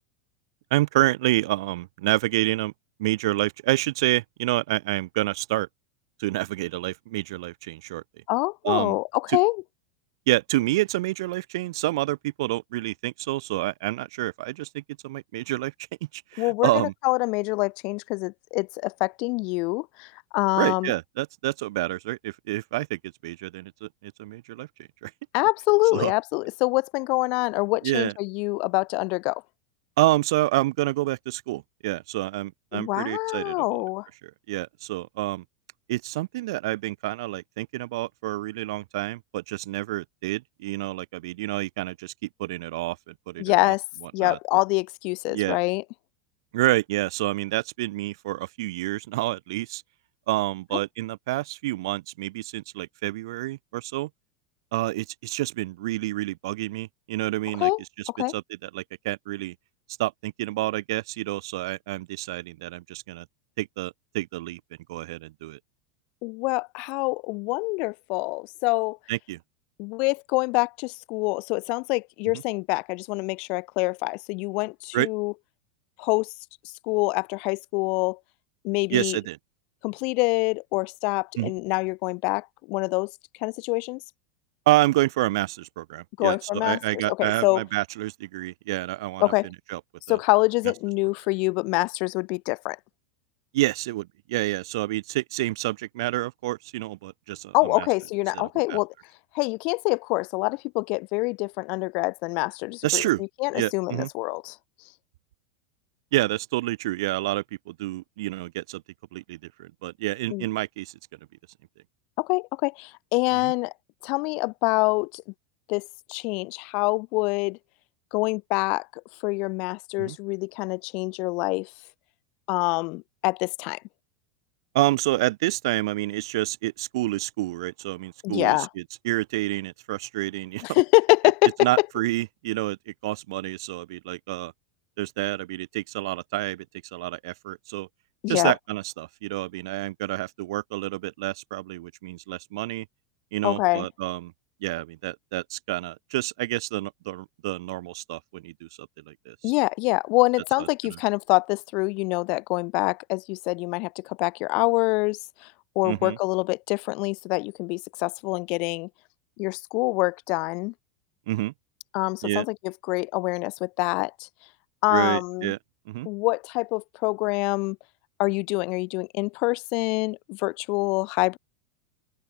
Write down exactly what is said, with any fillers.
I'm currently um navigating a major life. Ch- I should say, you know, what, I, I'm gonna start to navigate a life major life change shortly. Um, Oh, to okay. yeah, to me, it's a major life change. Some other people don't really think so, so I, I'm not sure if I just think it's a ma- major life change. Well, we're gonna Um, call it a major life change because it's it's affecting you. right? Um, Yeah, that's that's what matters, right? If if I think it's major, then it's a it's a major life change, right? Absolutely, So absolutely. So what's been going on or what change yeah. are you about to undergo? Um, so I'm gonna go back to school. Yeah, so I'm I'm pretty excited about it Wow. for sure. Yeah, so um, it's something that I've been kind of like thinking about for a really long time, but just never did. You know, like I mean, you know, you kind of just keep putting it off and putting it off and Yes. Yep. whatnot. And All the excuses, yeah, right? right. Yeah, so I mean, that's been me for a few years now, at least. Um, Okay. but in the past few months, maybe since like February or so, uh, it's it's just been really, really bugging me, you know what I mean? Okay. Like, it's just been Okay. something that, like, I can't really stop thinking about, I guess, you know, so I I'm deciding that I'm just gonna take the take the leap and go ahead and do it. Well, how wonderful. So Thank you. with going back to school, so it sounds like you're Mhm. saying back. I just want to make sure I clarify. So you went Right? to post school after high school, Yes, I maybe did. completed or stopped, Mhm. and now you're going back, one of those kind of situations? Uh, I'm going for a master's program. Yeah, Going for a so I I master's. got I Okay, have my so bachelor's degree, yeah, and I I wanna okay. finish up with So a college isn't master's new program. for you, but master's would be different. Yes, it would be. Yeah, yeah, so, I mean, sa same subject matter, of course, you know, but just a a Oh, okay, master's so you're not instead of a okay, well, bachelor's. hey, you can't say of course. A lot of people get very different undergrads than master's That's degrees, so true. you can't Yeah, assume in mhm. this world. Yeah, that's totally true. Yeah, a lot of people do, you know, get something completely different. But yeah, in, in my case, it's going to be the same thing. Okay, okay. Hmm. And tell me about this change. How would going back for your Hmm. master's really kind of change your life um, at this time? Um, so at this time, I mean, it's just it. School is school, right? So I mean, school is Yeah. it's irritating, it's frustrating. You know, it, it's not free. You know, it, it costs money. So I mean, like, uh, there's that. I mean, it takes a lot of time. It takes a lot of effort. So just Yeah. that kind of stuff. You know, I mean, I am gonna have to work a little bit less probably, which means less money. You know, Okay. but um, yeah, I mean that that's kind of just I guess the no- the the normal stuff when you do something like this. So Yeah, yeah. Well, and it that's how sounds it's like you've gonna. kind of thought this through. You know that going back, as you said, you might have to cut back your hours or Mm-hmm. work a little bit differently so that you can be successful in getting your schoolwork done. Mm-hmm. Um, so it Yeah. sounds like you have great awareness with that. Right. Um, Yeah. Mm-hmm. what type of program are you doing? Are you doing in person, virtual, hybrid?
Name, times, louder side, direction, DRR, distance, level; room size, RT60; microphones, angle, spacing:
voice 1, 0.7-2.7 3.0-5.7 6.2-8.0 8.6-8.9 10.3-15.7 16.1-16.9 20.6-24.7 25.0-25.1 25.9-26.1 27.8-28.1 30.0-33.6 34.5-35.4 35.9-43.7 44.2-44.4 45.3-45.6 46.5-49.8 50.3-54.1 54.7-57.7 58.3-59.5 60.0-63.2 63.6-64.6 64.9-65.6 69.1-69.4 74.9-75.1 78.9-79.4 81.4-81.5 84.7-89.2 89.7-89.8 90.1-90.2 93.5-97.9 98.7-98.8 102.8-103.2 103.5-104.1 106.1-108.8 109.1-110.9 113.4-113.5 120.0-120.2 124.7-130.8 131.6-132.8 133.0-134.5 135.0-136.6 136.9-137.9 138.3-142.8 143.3-144.3 144.6-149.4 155.8-156.2 161.3-161.5 162.2-162.4 164.9-165.6 165.9-166.1, right 18 dB, 70° right, 2.5 m, -28 dB
voice 2, 8.3-9.6 16.4-20.9 25.3-29.4 32.7-34.1 43.4-43.8 44.1-45.8 50.7-50.8 57.6-57.8 58.1-58.3 66.2-69.0 69.8-75.3 76.0-76.3 76.8-78.2 78.6-79.2 79.8-83.1 83.4-84.0 86.2-87.6 89.2-89.5 90.1-92.8 97.5-98.9 99.3-104.6 110.3-110.5 112.2-113.7 114.0-115.2 115.7-117.6 118.1-118.9 119.2-121.7 122.5-123.8 128.2-128.7 130.6-131.9 138.2-138.5 143.4-143.9 149.4-155.5 155.8-158.9 159.4-160.7 161.9-164.3 164.8-165.5 166.0-167.8 168.2-171.4, left 29 dB, 45° left, 2.6 m, -25 dB
open air
supercardioid pair, 160°, 3 cm